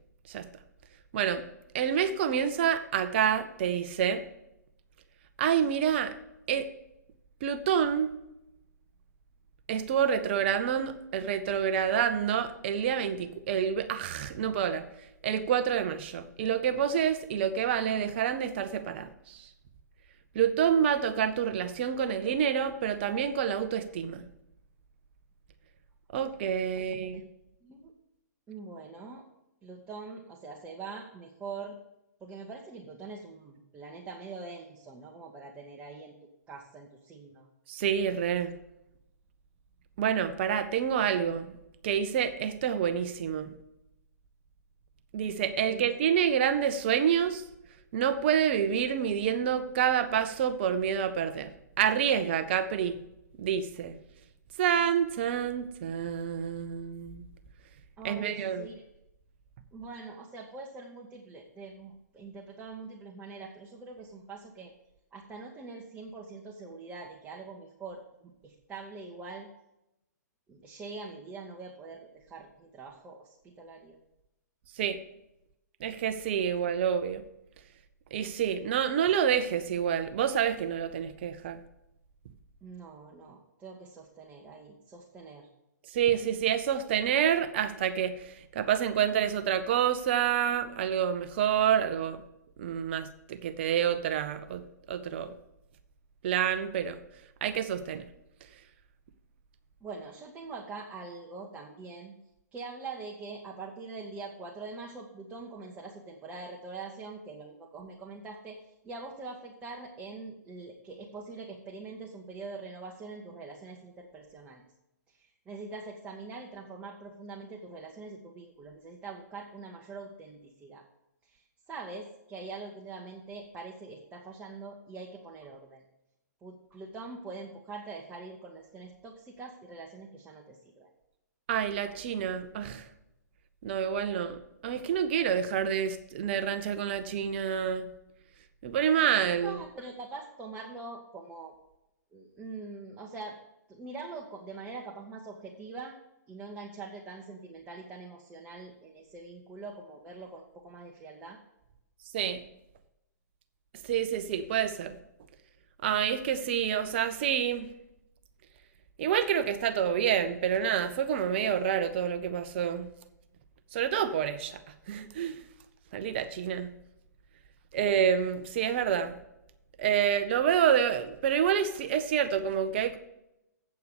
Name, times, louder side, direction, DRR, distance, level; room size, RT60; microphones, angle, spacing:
voice 1, 1.1-1.4 1.7-4.2 5.4-6.1 6.5-6.7 7.4-8.1 9.7-14.8 15.2-19.5 20.3-24.3 26.1-27.2 37.7-38.5 40.0-41.5 41.8-43.5 45.1-47.4 47.9-51.5 51.8-53.0 53.4-54.0 54.6-57.2 58.0-58.7 74.8-75.0 75.8-77.2 78.1-81.6 85.9-92.2 92.6-95.3 96.2-97.0 97.4-98.0 131.5-132.9 133.6-137.9 138.6-139.6 152.1-152.4 153.8-155.0 155.8-157.7 159.0-162.9 163.7-164.6 164.9-165.4 165.9-166.7 167.7-169.1 169.8-173.0, right 8 dB, 40° right, 10 dB, 0.7 m, -28 dB
voice 2, 26.8-27.2 27.6-27.9 28.5-29.2 29.6-31.8 32.2-36.1 36.5-37.5 45.7-45.9 58.0-58.8 59.7-64.7 65.1-68.0 68.4-69.5 70.5-74.0 82.6-85.5 99.8-102.1 102.5-108.6 108.8-114.6 115.1-120.8 121.3-125.8 126.4-130.9 139.4-141.5 142.1-143.4 143.7-146.0 146.3-151.4, right 3 dB, 15° right, -1 dB, 1.0 m, -44 dB
8.4 x 6.9 x 6.6 m, 0.86 s
figure-of-eight pair, 120°, 10 cm